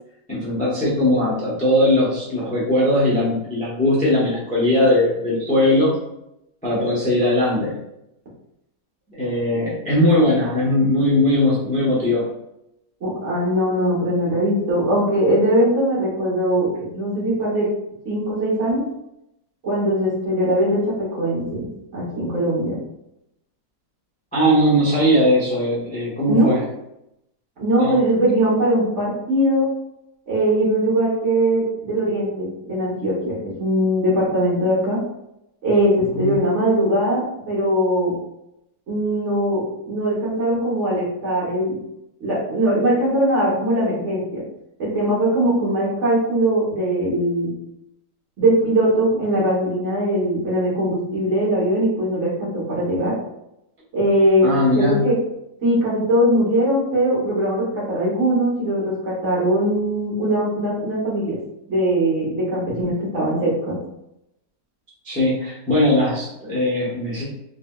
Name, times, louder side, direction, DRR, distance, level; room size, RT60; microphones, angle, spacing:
voice 1, 0.3-6.0 6.6-7.7 9.1-12.3 24.3-26.6 27.8-28.0 36.1-36.3 54.4-55.0 62.8-63.0 65.0-67.2, left 1 dB, 10° left, -7 dB, 0.4 m, -19 dB
voice 2, 13.0-17.7 18.0-18.9 19.6-22.8 26.3-26.5 27.6-29.7 30.3-35.0 35.6-38.1 38.9-41.7 42.2-44.4 44.8-47.5 48.4-53.1 53.9-54.4 54.7-55.1 55.6-61.4 61.7-63.8, right 1 dB, 45° right, -6 dB, 1.1 m, -20 dB
3.2 x 2.7 x 2.2 m, 0.83 s
omnidirectional pair, 2.0 m